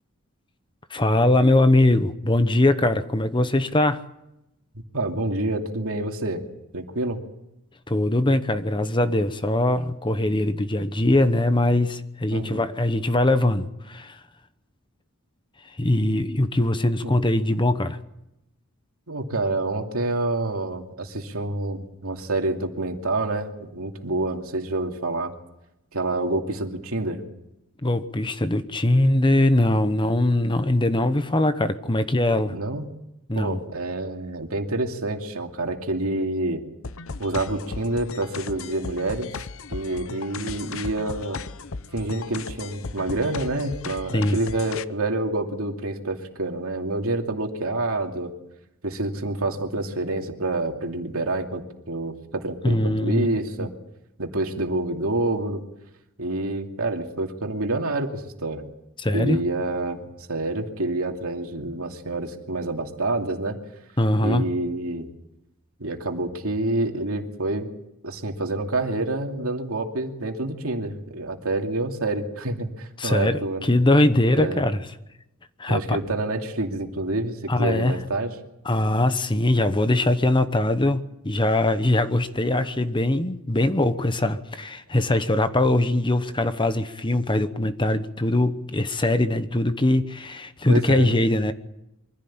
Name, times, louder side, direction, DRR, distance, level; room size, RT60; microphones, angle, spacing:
voice 1, 0.9-4.1 7.9-14.2 15.8-18.0 27.8-32.6 33.3-33.6 44.1-44.4 52.6-53.3 53.6-53.7 59.0-59.4 64.0-64.5 73.0-74.8 75.6-76.0 77.5-78.0 78.6-91.5, left 1 dB, 20° left, 11 dB, 1.0 m, -21 dB
voice 2, 4.9-6.4 6.7-7.2 12.3-12.6 17.0-17.2 19.1-25.3 25.9-27.2 32.5-32.9 33.3-36.6 37.2-39.3 39.7-41.4 41.9-48.3 48.8-53.7 54.2-55.6 56.2-58.7 59.1-63.6 64.2-65.1 65.8-67.7 68.0-73.7 74.4-74.6 75.7-78.3 90.7-91.2, right 2 dB, 75° right, 3 dB, 2.6 m, -27 dB
sound 1, 36.8-44.8, left 4 dB, 65° left, 0.8 m, -36 dB
24.0 x 15.5 x 8.7 m, 0.87 s
head